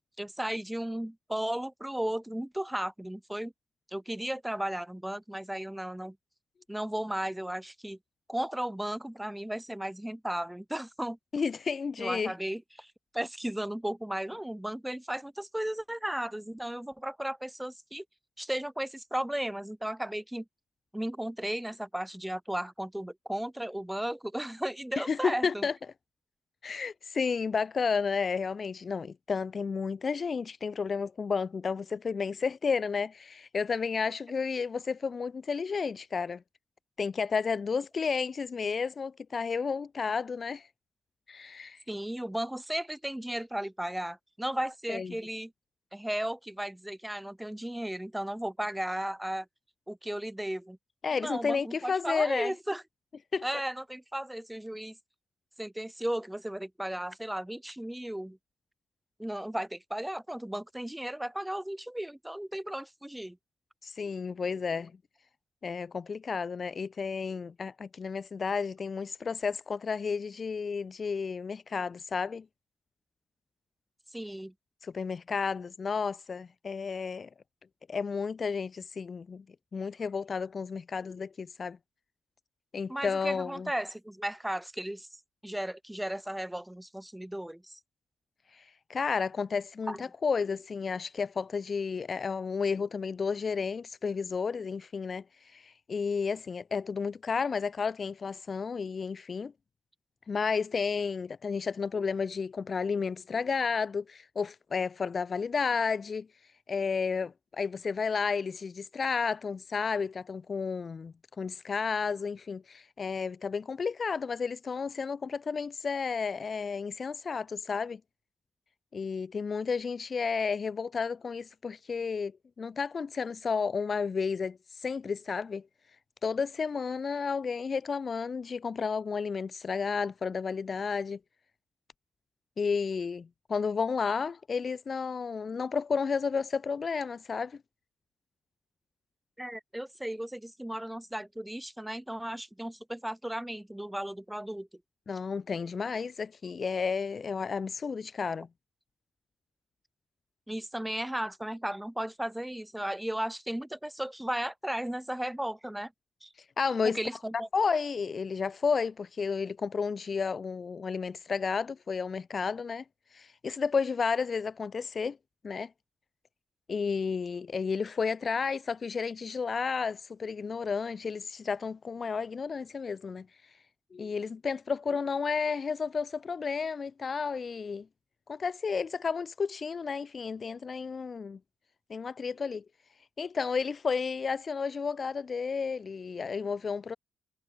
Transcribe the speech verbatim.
Eu saí de um polo para o outro muito rápido, não foi? Eu queria trabalhar no banco, mas aí eu não, não, não vou mais. Eu acho que contra o banco, para mim, vai ser mais rentável. Então, eu Entendi. acabei pesquisando um pouco mais. Não, o banco ele faz muitas coisas erradas, então eu vou procurar pessoas que estejam com esses problemas. Então, acabei que me encontrei nessa parte de atuar contra o, contra o banco e deu certo. Sim, bacana, é, realmente. Não, então tem muita gente que tem problemas com o banco, então você foi bem certeira, né. Eu também acho que eu ia você foi muito inteligente, cara. Tem que ir atrás é dos clientes mesmo, que tá revoltado, né. Sim, o banco sempre tem dinheiro para lhe pagar. Não vai ser Tem. aquele réu que vai dizer que: "Ah, não tenho dinheiro, então não vou pagar a o que eu lhe devo". É, eles não Não, o têm nem banco o não que pode fazer, falar né. isso. É, não tem o que fazer. Se o juiz sentenciou que você vai ter que pagar, sei lá, vinte mil, não vai ter que pagar. Pronto, o banco tem dinheiro, vai pagar os vinte mil, então não tem para onde fugir. Sim, pois é. É complicado, né. E tem a aqui na minha cidade tem muitos processos contra a rede de de mercado, sabe. Sim, Supermercados, nossa, é é muita gente, assim, muito revoltada com os mercados daqui, sabe. mas o que é que Então, acontece com os mercados que eles gera que gera essa revolta nos consumidores? cara, acontece muita coisa, assim, acho que é falta de é é um erro também dos gerentes, supervisores, enfim, né. E, assim, é é tudo muito caro, mas é claro, tem a inflação e enfim. Mas tem a gente tá tendo problema de comprar alimento estragado ou f eh, fora da validade, eh, aí você vai lá, eles te destratam, sabe, tratam com com descaso, enfim, eh, tá bem complicado, mas eles estão sendo completamente eh eh, insensatos, sabe. E tem muita gente, é revoltada com isso, porque não tá acontecendo só uma vez, é sempre, sabe. Toda semana alguém reclamando de comprar algum alimento estragado, fora da validade, e quando vão lá, eles não não procuram resolver o seu problema, sabe. Eu sei, você disse que mora numa cidade turística, né, então eu acho que tem um superfaturamento do valor do produto. Não, tem demais aqui, é é é absurdo de caro. E isso também é errado, o supermercado não pode fazer isso. Eu a e eu acho que tem muita pessoa que vai atrás nessa revolta, né, Ah, o meu porque eles esposo já compram foi, ele já foi, porque ele comprou um dia um um alimento estragado, foi ao mercado, né. Isso depois de várias vezes acontecer, né. E aí ele foi atrás, só que os gerentes de lá, super ignorante, eles se tratam com maior ignorância mesmo, né. E eles tentam procuram não é resolver o seu problema e tal, e acontece eles acabam discutindo, né, enfim, entra em um em um atrito ali. Então ele foi e acionou o advogado dele, aí moveu um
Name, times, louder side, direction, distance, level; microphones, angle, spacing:
voice 1, 0.2-3.5 3.9-6.2 6.7-8.0 8.3-11.2 12.0-18.0 18.4-20.5 20.9-25.7 41.9-45.5 45.9-49.5 49.9-50.8 51.1-52.8 53.4-55.0 55.6-58.4 59.2-63.4 74.1-74.5 82.9-85.1 85.4-87.8 89.9-90.0 139.4-144.7 150.5-155.9 156.2-156.3 156.8-157.5, right 1 dB, 5° right, 4.3 m, -35 dB
voice 2, 11.3-12.3 25.0-25.7 26.6-36.4 37.0-40.7 41.3-41.8 44.9-45.1 51.0-52.5 53.3-53.4 63.8-64.9 65.6-72.4 74.8-77.3 77.9-79.4 79.7-81.8 82.7-83.7 88.5-99.5 100.3-106.3 106.7-118.0 118.9-122.3 122.6-125.6 126.2-131.2 132.6-137.6 145.1-148.5 156.6-157.0 157.5-162.8 163.1-165.2 165.4-165.7 166.7-173.3 173.9-177.9 178.3-181.4 181.9-182.6 183.2-187.0, left 5 dB, 50° left, 0.4 m, -32 dB
hypercardioid pair, 45°, 0 cm